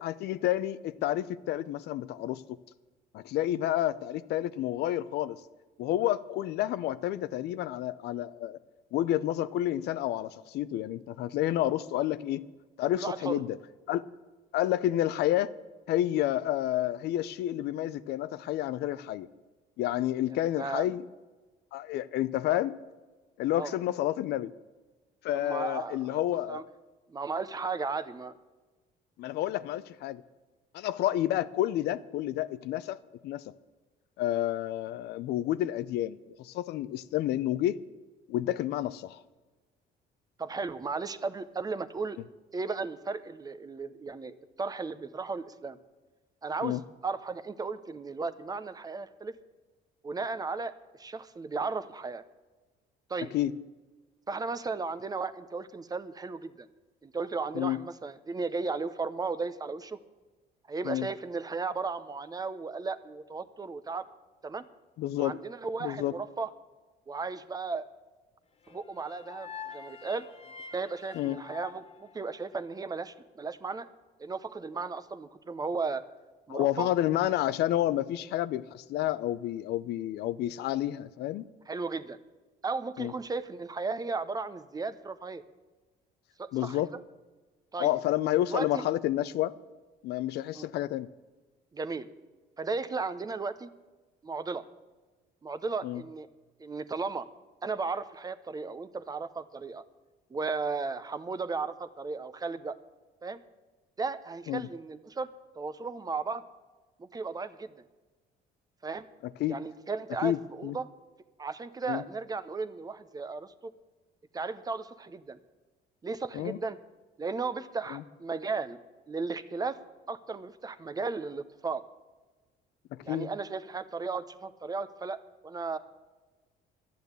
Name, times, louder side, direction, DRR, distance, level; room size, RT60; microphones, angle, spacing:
voice 1, 0.0-2.4 3.1-5.4 5.8-8.6 8.9-12.4 12.8-13.6 13.9-14.1 14.5-15.5 15.9-19.3 19.8-21.0 21.7-22.8 23.4-24.5 25.2-26.6 29.2-30.2 30.7-33.0 33.2-33.5 34.2-37.8 38.3-39.2 46.6-46.8 53.3-53.5 57.5-57.8 60.8-61.1 65.0-65.4 65.8-66.1 71.1-71.4 76.5-81.4 83.0-83.1 86.5-86.9 87.8-89.5 90.0-91.1 95.8-96.0 104.5-104.7 109.4-109.6 110.2-110.8 111.9-112.0 116.3-116.6 117.9-118.0 122.9-123.3, left 13 dB, 75° left, 16 dB, 0.5 m, -30 dB
voice 2, 13.0-13.4 20.3-20.9 23.5-23.7 25.3-26.2 26.5-26.6 27.1-28.4 40.4-42.2 42.5-45.8 46.4-49.3 50.0-52.2 53.1-53.3 54.3-56.7 57.0-60.0 60.7-64.0 64.4-64.6 65.2-66.5 67.1-67.9 68.7-70.3 70.7-73.9 74.2-76.0 76.5-76.9 81.7-82.2 82.6-85.4 86.4-86.8 87.7-88.0 88.5-88.8 90.6-90.7 91.7-92.1 92.6-93.7 94.2-94.6 95.4-96.3 96.6-97.3 97.6-99.8 100.3-102.8 103.2-103.4 104.0-105.3 105.6-106.4 107.0-107.7 108.8-109.1 109.5-110.9 111.4-113.7 114.3-115.4 116.0-116.8 117.2-118.8 119.1-119.8 120.1-121.8 123.0-125.8, right 4 dB, 20° right, 12 dB, 0.7 m, -35 dB
viola overtones, 68.6-72.8, left 7 dB, 35° left, 0.9 m, -47 dB
11.5 x 9.3 x 8.1 m, 1.3 s
cardioid pair, 110°, 17 cm